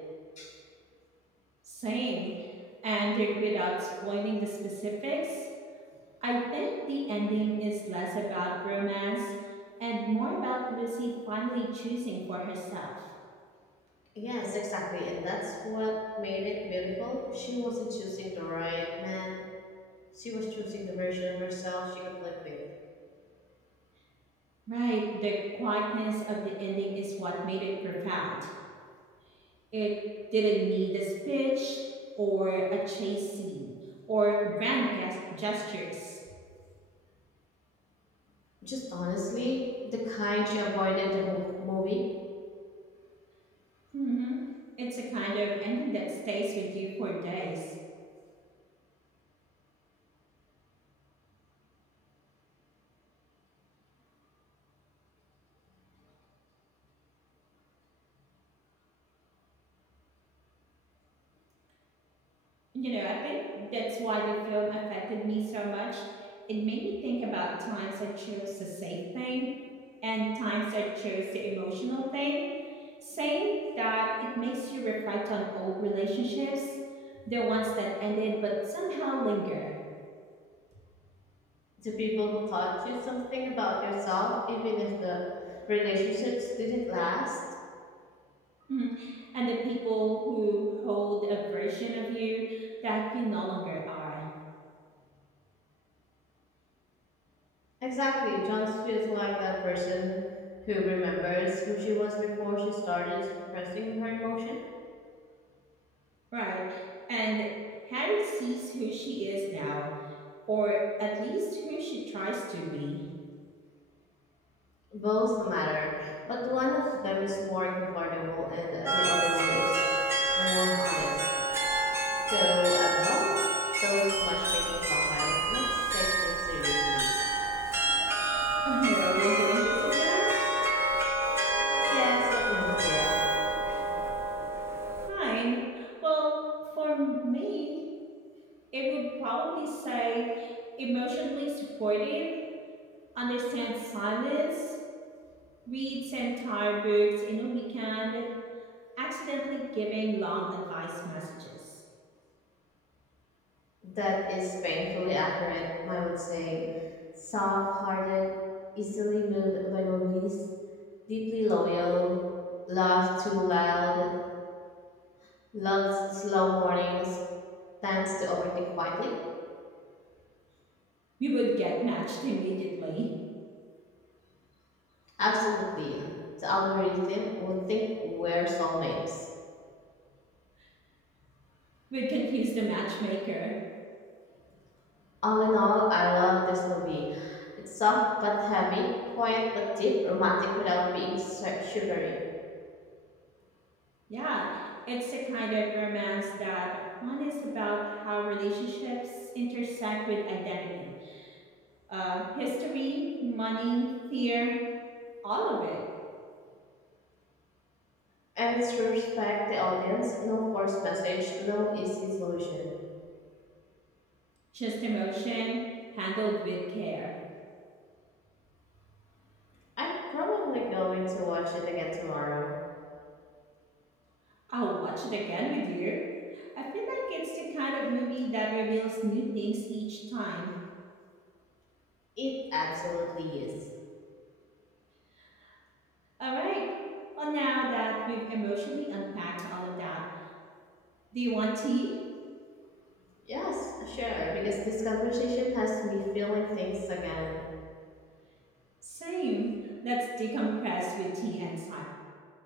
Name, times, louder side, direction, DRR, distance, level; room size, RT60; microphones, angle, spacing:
voice 1, 1.7-2.5 2.8-5.5 6.2-9.3 9.8-12.9 24.7-28.5 29.7-29.9 30.3-31.9 32.2-33.7 34.1-36.2 43.9-44.4 44.8-47.6 62.7-69.5 70.0-72.4 73.0-76.7 77.3-79.7 88.7-94.2 106.3-107.5 107.9-109.9 110.5-113.0 128.6-130.3 135.1-136.3 136.7-137.8 138.7-142.3 143.2-144.8 145.7-148.3 149.0-151.8 171.2-173.1 181.9-183.6 194.1-199.0 199.3-201.4 201.9-204.6 205.2-205.8 214.5-215.6 215.9-217.1 224.5-226.0 226.3-230.5 235.4-235.5 236.2-236.6 237.2-240.0 241.1-241.9 248.9-249.5 249.8-251.8, right 2 dB, 40° right, -3 dB, 1.8 m, -31 dB
voice 2, 14.2-15.9 16.2-19.4 20.1-22.6 38.6-42.0 81.8-85.2 85.5-87.3 97.8-100.2 100.7-103.2 103.5-104.6 114.9-119.8 120.4-121.1 122.3-123.4 123.8-125.6 125.9-127.1 131.9-133.2 153.8-156.6 157.3-158.3 158.8-160.4 161.1-162.2 162.7-164.2 165.5-167.2 167.8-169.1 175.2-176.1 176.4-179.2 185.2-187.4 187.7-188.9 189.2-192.2 208.4-212.7 219.8-222.5 232.2-233.5 243.3-247.5, left 2 dB, 45° left, -4 dB, 2.0 m, -30 dB
sound 1, 118.9-135.1, right 2 dB, 15° right, 0.8 m, -28 dB
9.5 x 5.5 x 3.3 m, 2.1 s
cardioid pair, 110°, 17 cm